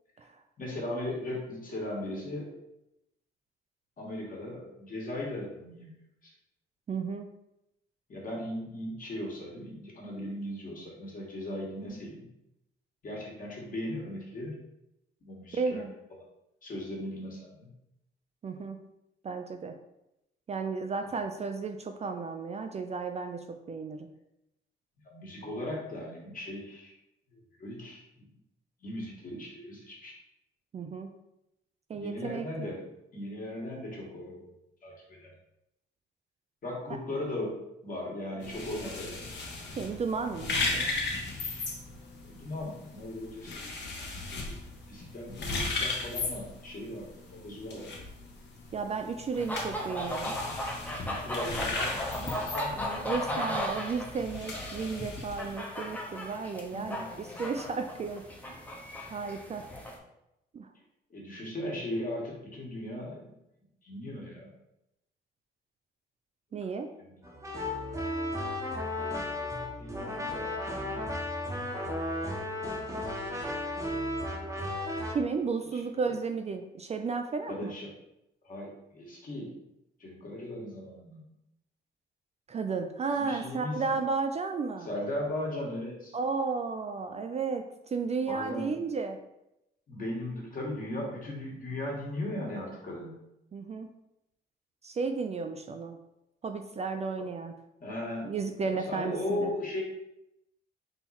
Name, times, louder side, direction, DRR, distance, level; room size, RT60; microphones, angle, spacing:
voice 1, 0.6-2.5 4.0-5.9 6.2-6.3 8.1-12.3 13.0-14.6 15.2-15.8 16.6-17.7 21.0-21.1 25.1-26.9 27.3-28.2 28.8-30.2 31.9-32.9 33.1-34.4 34.8-35.3 36.6-39.2 42.3-43.6 44.3-47.9 51.1-53.1 56.7-57.1 61.1-63.3 63.8-64.5 67.0-67.2 69.8-70.7 72.4-72.5 72.8-73.6 75.7-75.8 77.4-77.9 78.4-79.5 80.0-81.2 83.2-84.0 84.8-86.1 88.3-88.8 89.9-93.1 97.2-97.3 97.8-98.3 98.9-99.8, left 1 dB, 45° left, -2 dB, 1.7 m, -38 dB
voice 2, 6.9-7.3 15.6-15.9 18.4-18.8 19.2-19.8 20.5-24.1 30.7-31.1 31.9-32.7 39.8-40.9 48.7-50.3 53.0-58.6 59.1-59.7 60.5-60.7 66.5-66.9 75.1-77.7 82.5-84.9 86.1-89.2 93.5-93.9 94.8-96.0 96.4-97.5 98.2-99.5, right 4 dB, 35° right, 6 dB, 0.4 m, -33 dB
sound 1, 38.4-55.5, left 3 dB, 60° left, 1.1 m, -37 dB
sound 2, 49.3-60.0, equal, 10° left, 0.9 m, -36 dB
sound 3, 67.2-75.1, left 1 dB, 15° right, 0.9 m, -34 dB
3.8 x 2.9 x 4.2 m, 0.86 s
cardioid pair, 90°, 20 cm